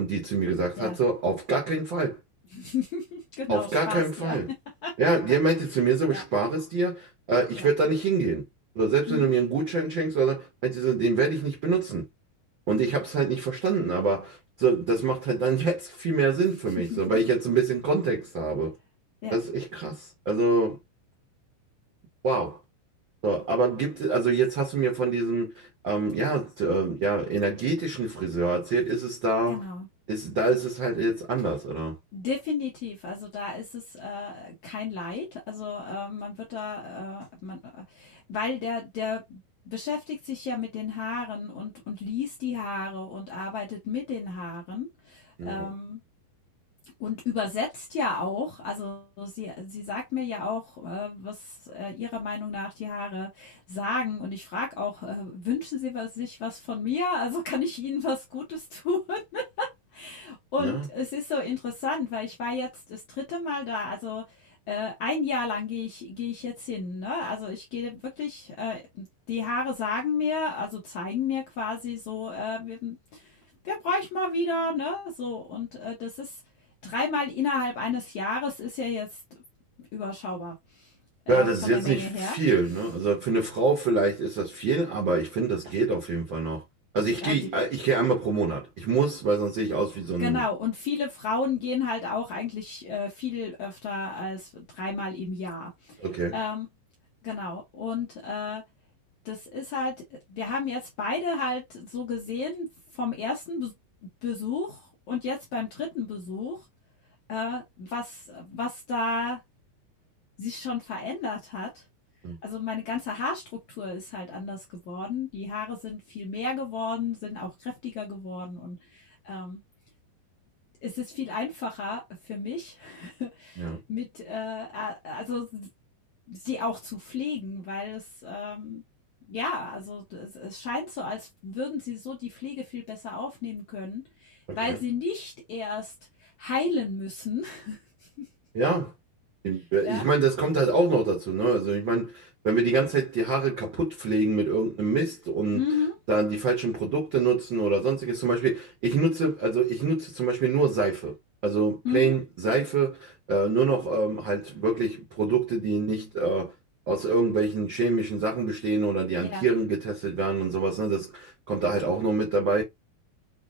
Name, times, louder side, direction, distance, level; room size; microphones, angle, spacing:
voice 1, 0.0-2.2 3.5-4.5 5.0-8.4 8.7-12.0 12.7-18.7 19.3-20.8 22.2-22.6 23.2-29.6 30.1-32.0 45.4-45.7 60.6-60.8 81.3-86.6 86.9-90.4 96.0-96.3 112.2-112.4 123.6-123.8 134.5-134.8 138.5-138.9 139.4-145.6 146.1-151.1 151.4-156.5 156.9-162.6, right 4 dB, 75° right, 1.1 m, -25 dB
voice 2, 2.5-4.4 4.8-4.9 6.1-6.2 7.6-7.7 9.1-9.3 16.9-17.2 19.2-19.4 29.5-29.9 32.1-37.6 37.9-39.4 39.6-46.0 47.0-73.4 73.6-76.4 76.8-79.2 79.9-80.9 81.3-82.4 87.2-87.4 90.2-96.0 96.3-96.7 97.2-98.6 99.2-100.0 100.3-102.7 102.9-103.7 104.2-104.8 105.1-106.6 107.3-109.4 110.4-111.8 112.4-113.4 113.7-119.6 120.8-125.7 126.3-128.8 129.3-135.9 136.2-137.8 138.2-138.3 139.8-140.0 145.5-146.0 151.8-152.2 159.2-159.4, left 4 dB, 70° left, 1.5 m, -32 dB
5.8 x 2.0 x 2.4 m
omnidirectional pair, 3.9 m